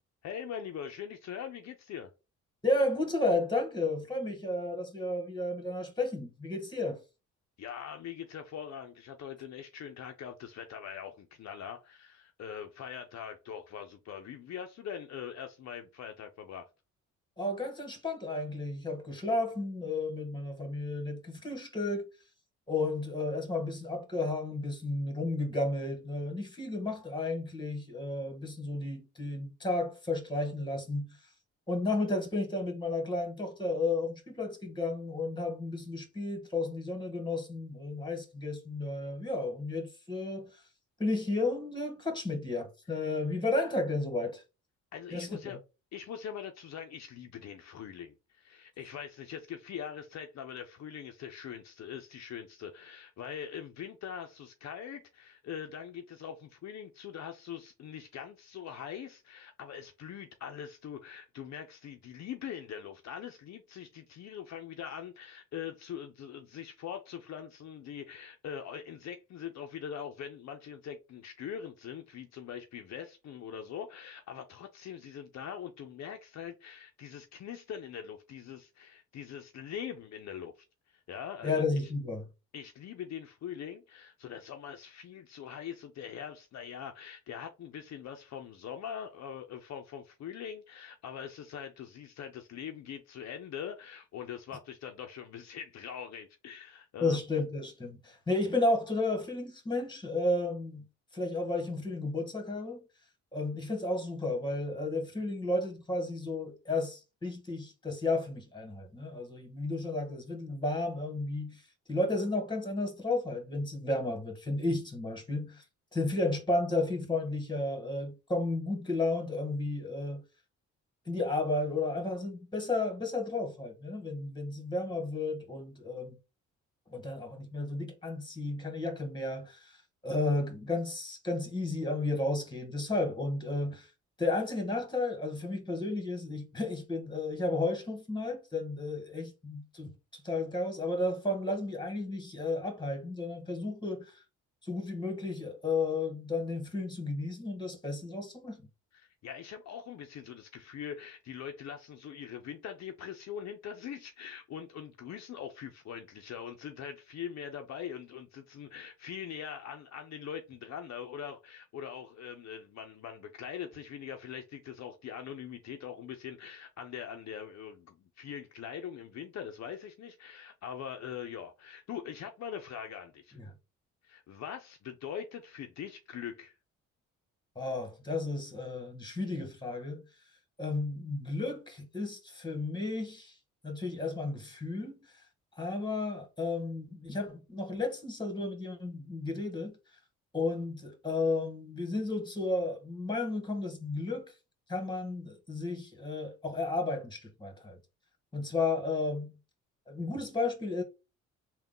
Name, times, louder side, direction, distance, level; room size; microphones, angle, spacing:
voice 1, 0.2-2.1 7.6-16.7 44.9-45.6 45.9-80.5 80.9-81.8 82.5-97.2 148.9-173.4 174.0-176.5, left 8 dB, 60° left, 0.7 m, -42 dB
voice 2, 2.6-7.0 17.4-22.1 22.7-31.2 31.7-40.6 41.0-44.4 45.1-45.3 81.4-82.2 97.0-100.8 101.1-102.8 103.3-111.6 111.9-115.6 115.9-120.2 121.0-126.1 126.9-129.8 130.0-133.9 134.2-144.2 144.6-148.6 173.3-173.5 177.5-180.0 180.6-183.4 183.6-185.1 185.6-189.8 190.3-194.3 194.7-197.8 198.3-199.3 199.9-200.8, left 2 dB, 15° left, 1.5 m, -33 dB
3.6 x 2.4 x 3.7 m
cardioid pair, 90°, 30 cm